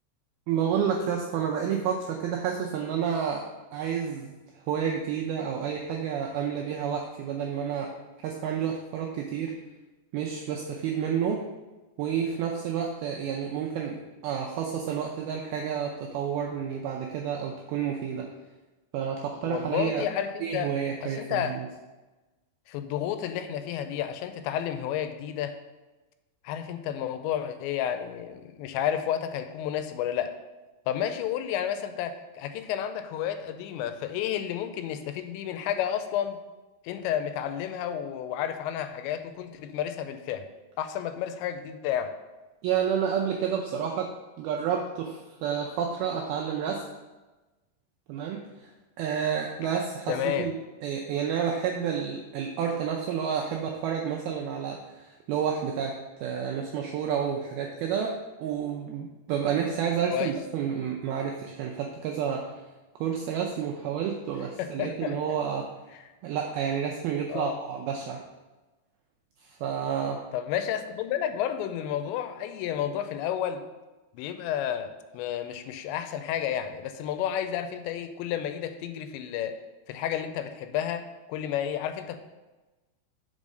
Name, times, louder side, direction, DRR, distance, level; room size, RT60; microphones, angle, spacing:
voice 1, 0.5-3.4 3.7-4.3 4.7-7.9 8.2-9.5 10.1-11.5 12.0-18.3 18.9-20.0 20.4-21.7 42.6-44.1 44.4-46.9 48.1-48.7 49.0-50.5 50.8-62.5 63.0-65.7 66.2-68.2 69.4-70.2, right 7 dB, 85° right, 1 dB, 2.2 m, -30 dB
voice 2, 19.4-20.7 21.0-21.6 22.7-25.6 26.4-30.3 30.9-36.4 36.8-40.5 40.8-42.1 50.1-50.5 60.1-60.3 64.6-65.4 67.3-67.6 70.3-73.6 74.1-79.6 79.9-82.2, left 10 dB, 90° left, 9 dB, 2.8 m, -31 dB
5.6 x 5.4 x 6.2 m, 1.1 s
omnidirectional pair, 5.0 m